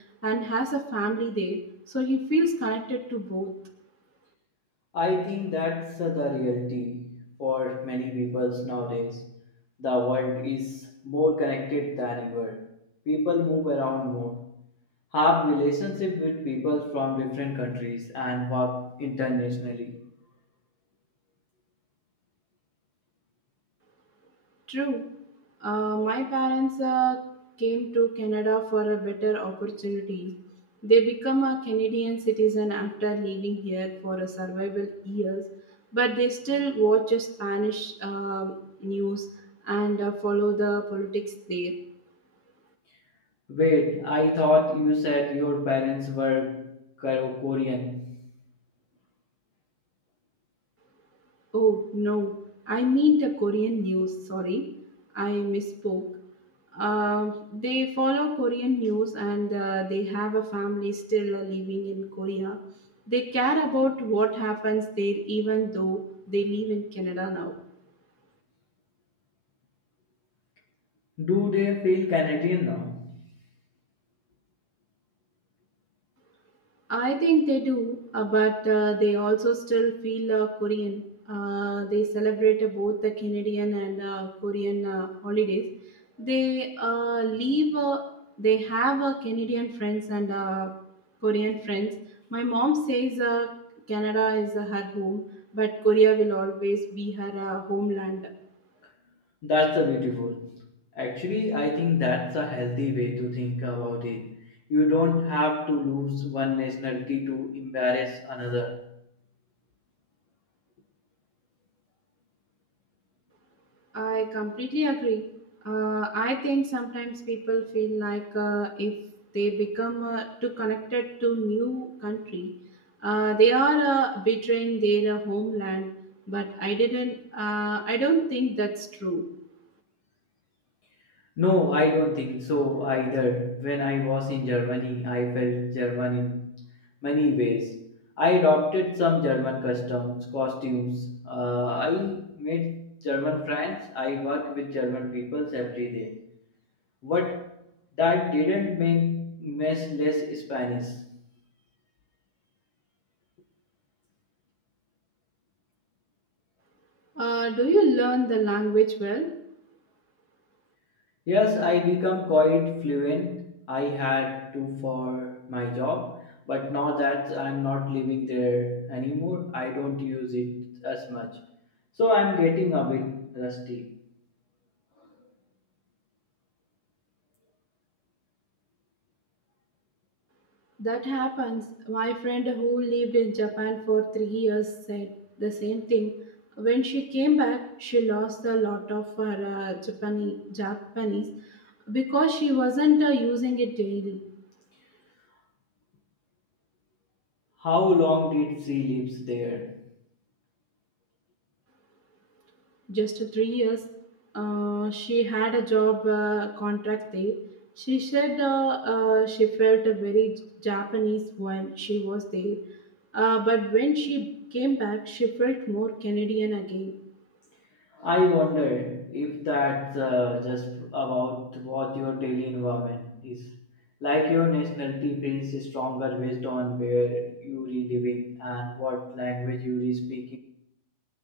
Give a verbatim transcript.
and has a family there, so he feels connected to both. I think that's uh, the reality for many people nowadays. The world is more connected than ever. People move around more, have relationship with people from different countries, and work internationally. True. Uh, my parents uh, came to Canada for a better opportunities. They become a Canadian citizen after living here for a survival years, but they still watch a Spanish um news and uh, follow the politics there. Wait, I thought you said your parents were Kor- Korean. Oh no, I mean the Korean news. Sorry, I misspoke. Uh, they follow Korean news and uh, they have a family still uh, living in Korea. They care about what happens there even though they live in Canada now. Do they feel Canadian now? I think they do, uh, but uh, they also still feel uh, Korean. Uh, they celebrate uh, both the Canadian and uh, Korean uh, holidays. They uh, leave. Uh, they have uh, Canadian friends and uh, Korean friends. My mom says uh, Canada is uh, her home, but Korea will always be her uh, homeland. That's a beautiful. Actually, I think that's a healthy way to think about it. You don't have to lose one nationality to embarrass another. I completely agree. Uh, I think sometimes people feel like uh, if they become uh, too connected to new country, uh, they are uh, betraying their uh, homeland. But I didn't. Uh, I don't think that's true. No, I don't think so either. When I was in Germany, I felt German in many ways. I adopted some German customs, costumes. Uh, I made German friends. I worked with German people every day. What that didn't make me less Spanish. Uh, do you learn the language well? Yes, I become quite fluent. I had to for my job, but now that I'm not living there anymore, I don't use it as much. So I'm getting a bit rusty. That happens. My friend who lived in Japan for three years said the same thing. When she came back, she lost a lot of her uh, Japanese, Japanese because she wasn't uh, using it daily. How long did she live there? Just uh, three years, uh, she had a job uh, contract there. She said uh, uh, she felt very Japanese when she was there, uh, but when she came back, she felt more Canadian again. I wonder if that's uh, just about what your daily environment is. Like your nationality feels stronger based on where you are living and what language you are speaking.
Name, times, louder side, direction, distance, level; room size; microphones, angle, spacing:
voice 1, 0.2-1.6 1.9-3.5 24.7-25.0 25.6-27.2 27.6-30.3 30.8-35.4 35.9-39.2 39.6-41.7 51.5-52.3 52.7-54.6 55.1-56.0 56.7-62.6 63.1-66.0 66.3-67.5 76.9-81.0 81.3-85.6 86.2-88.0 88.4-90.7 91.2-91.9 92.3-93.5 93.9-95.2 95.5-98.3 113.9-115.3 115.6-118.9 119.3-122.5 123.0-125.9 126.3-129.3 157.1-159.3 180.8-185.1 185.4-186.1 186.6-191.6 191.9-194.2 202.9-203.8 204.3-207.4 207.8-210.3 210.6-212.6 213.1-214.2 214.5-216.9, right 2 dB, 20° left, 0.3 m, -26 dB
voice 2, 4.9-9.3 9.8-12.7 13.1-14.5 15.1-20.0 43.5-48.2 71.2-73.2 99.4-100.6 100.9-104.3 104.7-108.8 131.4-136.5 137.0-137.8 138.2-146.2 147.0-147.5 148.0-151.1 161.3-171.4 172.0-173.9 197.6-199.8 218.0-223.5 224.0-230.4, left 2 dB, 55° left, 1.8 m, -26 dB
22.0 x 9.3 x 4.2 m
omnidirectional pair, 4.6 m